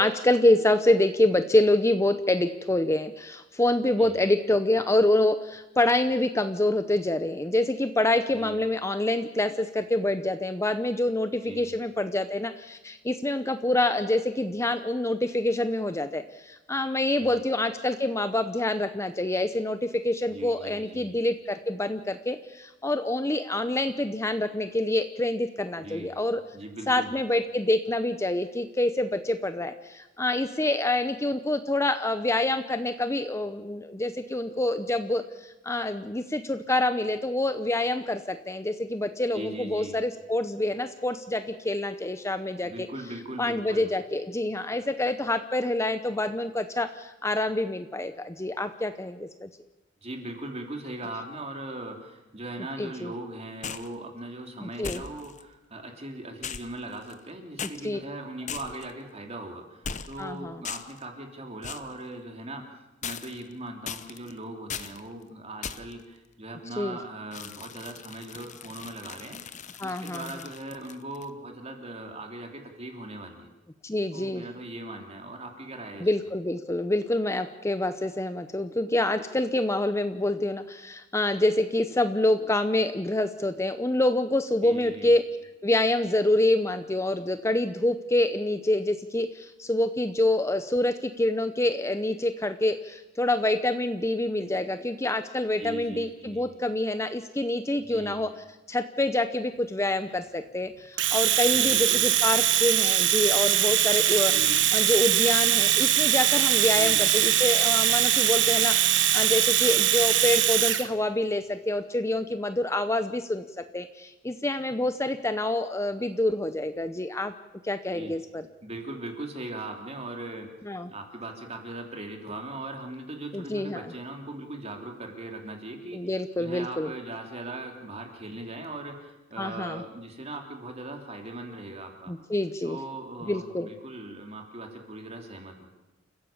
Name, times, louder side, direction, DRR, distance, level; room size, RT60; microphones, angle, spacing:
voice 1, 0.0-26.4 26.9-42.9 43.4-49.5 52.8-53.1 54.6-55.0 57.8-58.0 60.2-60.6 66.8-67.0 69.8-70.3 73.8-74.4 76.0-85.2 85.6-98.3 98.7-117.3 117.6-118.4 120.7-120.9 123.3-123.8 125.9-126.9 129.4-129.8 132.1-132.8 133.3-133.7, left 1 dB, 15° left, 10 dB, 0.7 m, -26 dB
voice 2, 20.3-21.2 25.8-26.1 26.5-27.2 39.3-40.0 42.6-43.9 50.0-62.6 63.0-69.4 69.8-73.5 74.1-76.1 84.6-85.1 95.6-96.5 97.8-98.2 101.5-102.0 104.3-104.7 106.7-107.0 117.9-118.1 118.6-120.5 120.9-132.1 132.6-135.7, right 2 dB, 35° right, 3 dB, 3.3 m, -39 dB
sound 1, 53.6-53.9 54.8-55.4 56.4-57.3 57.6-57.8 58.5-58.9 59.8-60.3 60.6-61.0 61.6-61.9 63.0-63.5 63.9-64.3 64.7-65.0 65.6-66.0 67.3-71.3, left 7 dB, 40° left, 1.0 m, -38 dB
Domestic sounds home sounds, 101.0-110.9, right 12 dB, 75° right, 1.3 m, -22 dB
29.0 x 15.5 x 7.2 m, 1.1 s
head